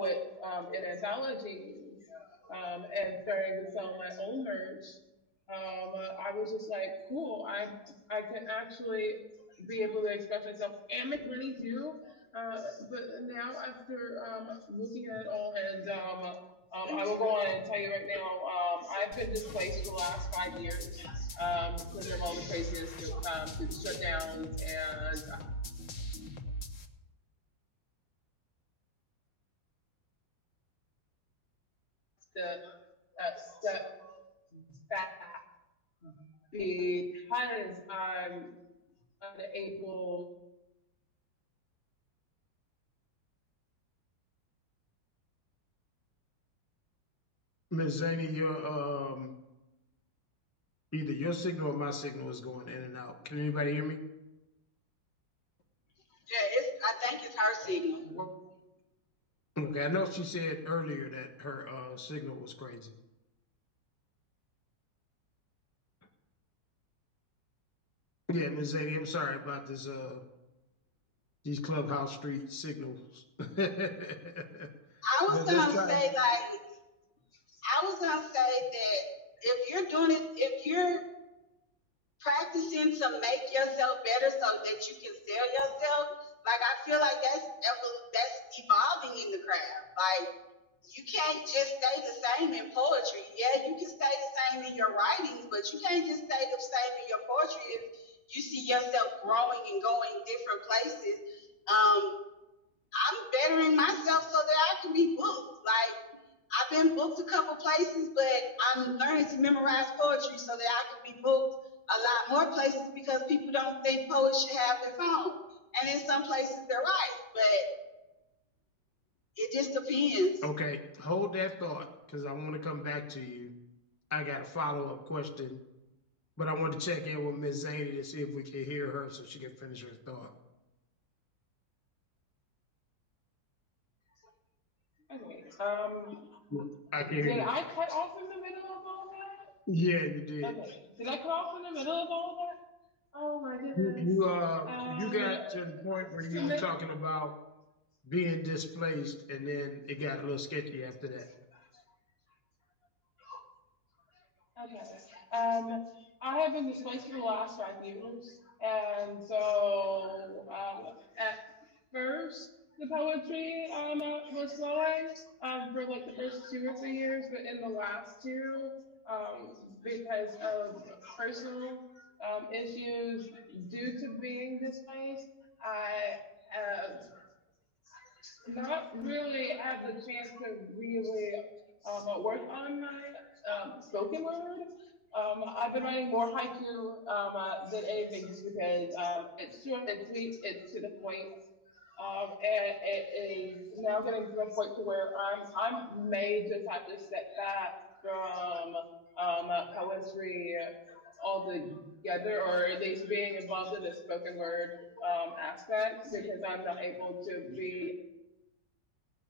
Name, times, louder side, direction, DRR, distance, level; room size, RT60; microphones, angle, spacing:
voice 1, 0.0-5.0 5.5-9.2 9.6-25.4 32.3-32.8 33.1-34.2 34.5-34.6 34.9-35.4 36.0-36.1 36.5-38.5 39.2-40.3 57.6-58.3 135.1-136.2 137.0-139.5 140.4-142.6 143.1-144.1 144.7-145.6 145.9-146.0 146.3-146.7 153.2-153.5 154.6-155.8 156.2-161.4 161.9-162.5 162.8-168.7 169.1-175.2 175.6-176.2 176.5-177.3 177.9-181.5 181.8-184.7 185.1-191.3 191.8-198.9 199.2-207.9, left 2 dB, 30° left, 0 dB, 2.2 m, -36 dB
sound 1, 19.1-26.9, right 1 dB, 90° left, 2.1 m, -40 dB
voice 2, 47.7-49.3 50.9-54.0 59.6-62.9 68.3-70.2 71.4-74.7 75.3-76.0 120.4-123.5 124.1-125.6 126.4-130.3 136.5-136.6 136.9-137.4 139.7-140.5 143.8-147.3 148.0-151.2, left 2 dB, 10° left, 2 dB, 1.1 m, -34 dB
voice 3, 56.3-58.0 75.0-76.6 77.6-79.0 79.4-81.0 82.2-86.1 86.4-90.3 90.9-97.8 98.3-101.2 101.7-102.1 102.9-105.9 106.5-111.4 111.9-115.4 115.7-117.6 119.4-120.3, left 3 dB, 65° left, 4 dB, 2.1 m, -29 dB
18.5 x 6.8 x 9.7 m, 0.96 s
omnidirectional pair, 2.1 m